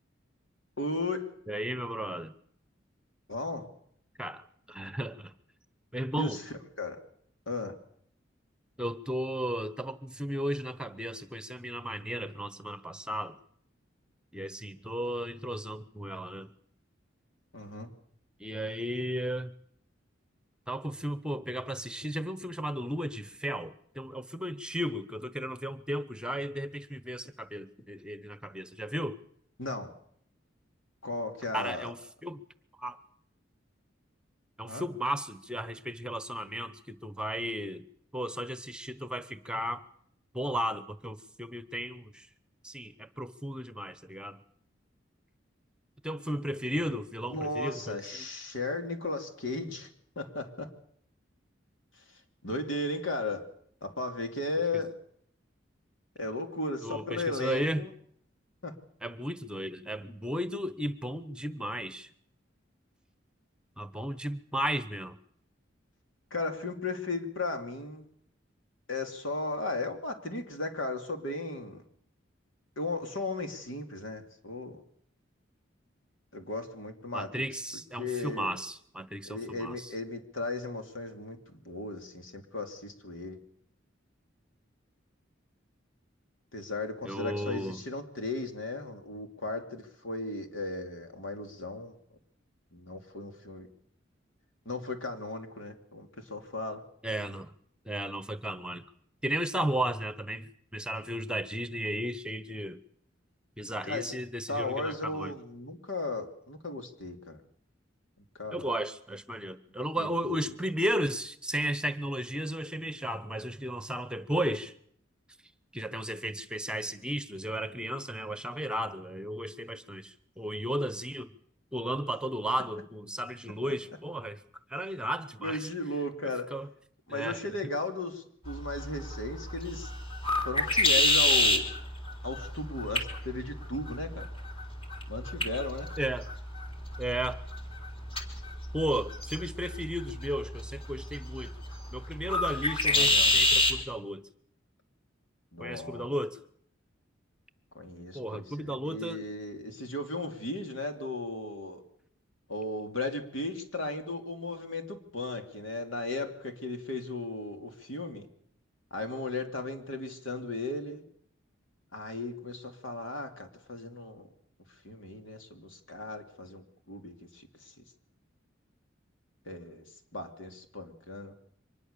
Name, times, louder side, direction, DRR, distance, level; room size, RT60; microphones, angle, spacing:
voice 1, 0.8-1.3 3.3-3.7 6.2-7.0 7.5-7.7 17.5-17.9 29.6-29.9 31.0-31.9 34.6-34.9 47.3-49.9 50.1-50.7 52.0-52.1 52.4-53.5 53.8-54.9 56.2-57.9 58.6-58.8 66.3-68.1 68.9-71.8 72.8-74.8 76.3-77.4 78.0-78.5 79.2-83.4 86.5-92.0 92.7-93.7 94.6-96.8 103.8-104.1 104.5-107.4 108.4-108.7 110.0-110.5 123.5-123.7 125.4-126.5 127.1-129.9 130.4-131.7 132.2-134.3 135.1-135.9 142.8-143.3 145.5-146.1 147.7-151.8 152.5-158.3 158.9-161.0 161.9-164.3 164.8-167.7 169.4-169.8 170.1-171.3, left 2 dB, 85° left, 5 dB, 3.0 m, -36 dB
voice 2, 1.5-2.4 4.2-5.3 5.9-6.4 8.8-13.4 14.3-16.5 18.4-19.5 20.7-29.2 31.5-32.0 32.2-32.4 32.8-33.0 34.6-37.8 38.1-39.8 40.3-42.3 42.6-44.4 46.0-48.3 54.7-54.8 56.8-57.8 59.0-62.1 63.8-65.2 77.1-79.9 87.0-87.8 97.0-97.5 97.8-98.8 99.2-102.8 103.6-105.3 108.5-114.7 115.7-121.3 121.7-124.4 124.7-125.7 126.5-126.7 127.1-127.7 136.0-136.3 137.0-137.4 138.7-141.5 141.9-144.2 145.6-146.4 148.1-149.2, equal, 5° right, 12 dB, 1.0 m, -34 dB
sound 1, 128.5-143.8, left 2 dB, 30° left, 3.6 m, -29 dB
24.5 x 20.5 x 6.9 m, 0.65 s
head